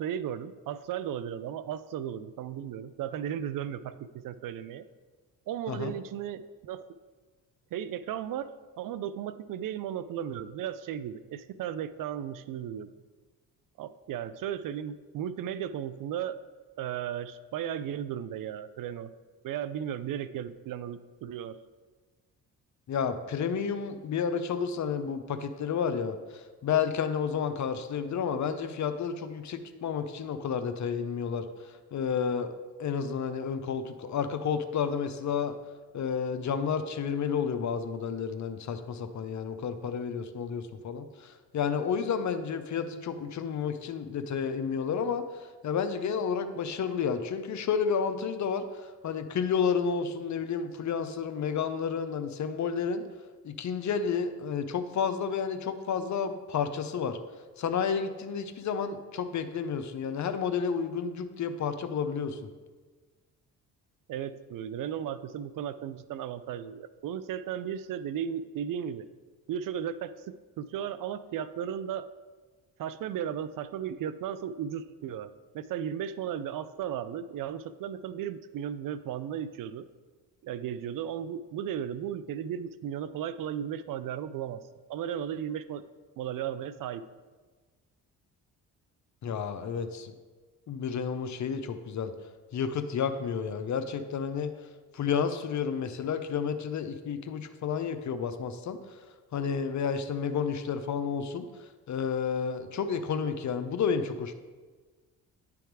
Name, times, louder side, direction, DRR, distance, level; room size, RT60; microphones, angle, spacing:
voice 1, 0.0-4.8 5.5-6.8 7.7-12.9 13.8-16.4 16.8-19.1 19.4-21.6 64.1-69.1 69.5-72.1 72.8-79.8 80.4-84.6 84.9-85.8 86.2-87.0, right 9 dB, 65° right, 14 dB, 0.5 m, -35 dB
voice 2, 22.9-31.5 31.9-32.5 32.8-35.5 35.9-53.0 53.4-57.2 57.6-62.4 89.2-90.1 90.7-92.1 92.5-94.5 94.9-98.8 99.3-101.4 101.9-104.3, left 6 dB, 50° left, 9 dB, 0.7 m, -31 dB
10.0 x 3.5 x 4.6 m, 1.3 s
cardioid pair, 70°, 36 cm